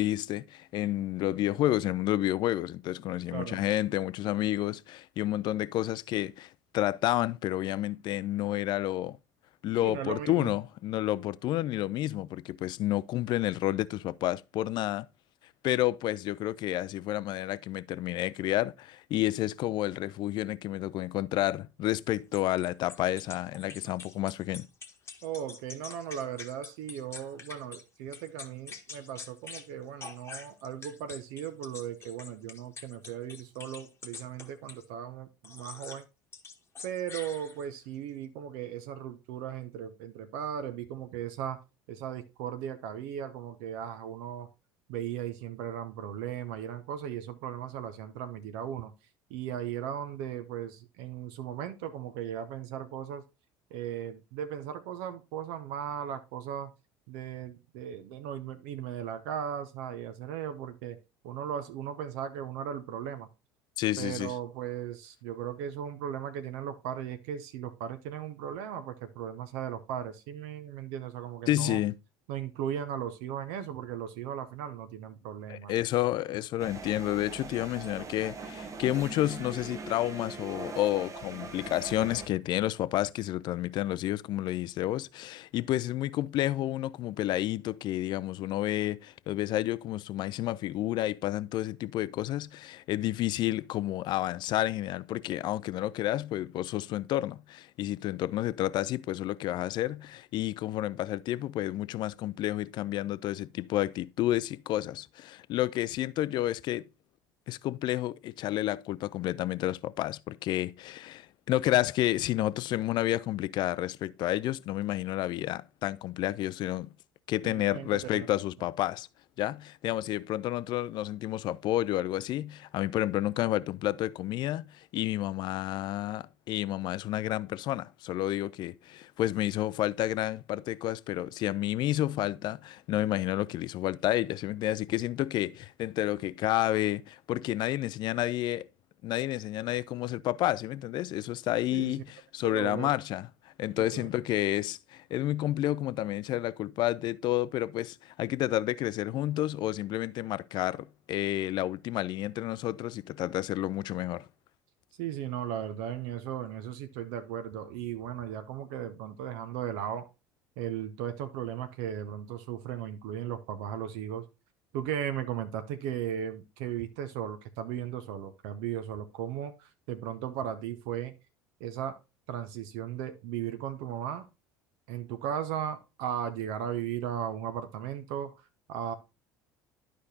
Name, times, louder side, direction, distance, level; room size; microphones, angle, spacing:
voice 1, 0.0-9.2 9.6-15.1 15.6-24.7 63.8-64.3 71.5-71.9 75.5-106.8 107.5-116.9 117.3-119.1 119.4-138.7 139.0-154.3, left 14 dB, 45° left, 0.4 m, -30 dB
voice 2, 3.3-3.7 9.8-10.5 23.8-23.9 25.2-36.1 36.8-41.6 41.9-44.5 44.9-48.9 49.3-53.2 53.7-56.7 57.1-61.0 61.2-63.3 64.0-71.8 72.3-75.7 117.4-118.3 141.7-142.0 142.4-142.9 143.8-144.1 155.0-160.1 160.6-164.3 164.7-171.1 171.6-172.0 172.3-174.2 174.9-178.3 178.7-178.9, right 10 dB, 60° right, 0.7 m, -37 dB
sound 1, 22.3-27.8 28.1-29.7 30.0-34.9 35.4-36.0 36.3-37.8, left 5 dB, 25° left, 1.1 m, -45 dB
sound 2, 76.6-82.3, right 3 dB, 30° right, 1.0 m, -41 dB
11.5 x 5.1 x 2.7 m
figure-of-eight pair, 65°, 10 cm